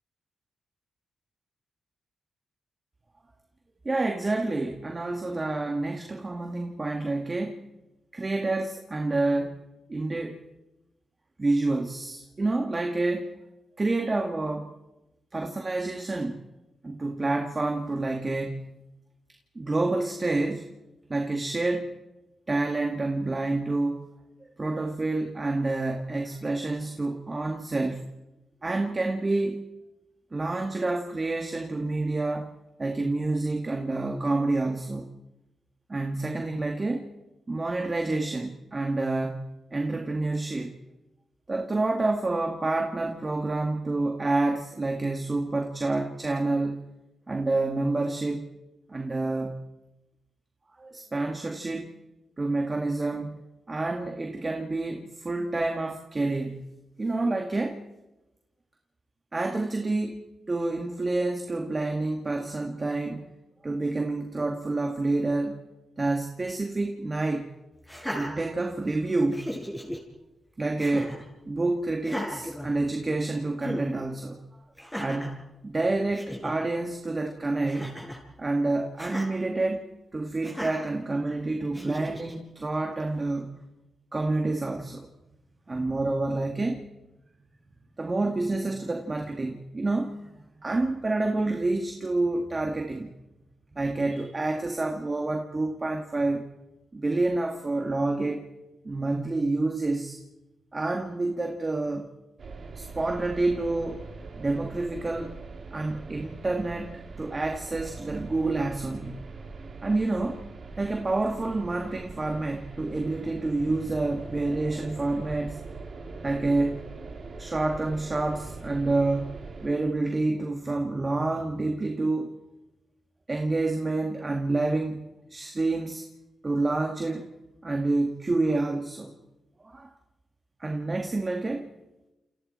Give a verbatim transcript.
Yeah, exactly. And also the next common thing point like a creators and uh, individuals, you know, like a creative uh, personalization to platform to like a global stage, like a shared talent and blind to profile and uh, expressions to on self and can be launched of creation to media like a music and uh, comedy also. And second thing like a monetization and uh, entrepreneurship, the thought of a partner program to ads like a super chat channel and uh, membership and uh, sponsorship to mechanism, and it can be full time of career, you know, like a authority to influence to planning person time to becoming thoughtful of leader, the specific night to take up review like a book critics and education to content also, and direct audience to that connect and uh, unmediated to feedback and community to blending thought and uh, communities also. And moreover like a the more businesses to that marketing, you know, unparallelable reach to targeting like uh, to access of over two point five billion of uh, login monthly uses, and with that uh, spontaneity to demographical and internet to access to the Google Ads only. And you know, like a powerful marketing format to ability to use a variation formats like a short term shots and uh, variability to from long deeply to engagement and living streams to launch it and uh, Q A also. And next thing like a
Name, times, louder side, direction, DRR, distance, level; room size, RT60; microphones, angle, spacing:
voice 1, 3.8-7.6 8.1-9.6 9.9-10.4 11.4-13.4 13.8-14.7 15.3-16.5 16.8-18.7 19.6-20.6 21.1-22.0 22.5-24.0 24.6-28.1 28.6-29.6 30.3-32.5 32.8-35.1 35.9-37.1 37.5-39.4 39.7-40.7 41.5-46.8 47.3-48.5 48.9-49.6 50.8-51.9 52.4-53.4 53.7-56.7 57.0-57.8 59.3-63.3 63.6-65.6 66.0-67.5 68.0-69.5 70.6-71.2 71.4-74.4 75.0-78.0 78.4-79.8 80.1-83.5 84.1-85.1 85.7-86.8 88.0-90.2 90.6-93.1 93.8-96.5 96.9-98.5 98.8-100.2 100.7-102.1 102.7-104.0 104.4-105.3 105.7-109.2 109.8-110.5 110.8-115.6 116.2-116.8 117.4-119.3 119.6-122.3 123.3-125.0 125.3-126.0 126.4-127.3 127.6-129.1 129.6-129.9 130.6-131.7, right 2 dB, 30° right, 2 dB, 2.2 m, -28 dB
Laughter, 67.8-68.9 69.3-70.0 70.8-71.3 72.0-73.2 73.6-73.9 74.8-75.4 75.9-76.0 76.1-76.5 77.7-78.2 79.0-79.3 80.4-80.9 81.7-82.3, equal, 5° left, 6.5 m, -36 dB
sound 1, 102.4-119.7, right 4 dB, 60° right, 3.0 m, -42 dB
29.5 x 29.0 x 4.4 m, 1.0 s
cardioid pair, 65°, 0 cm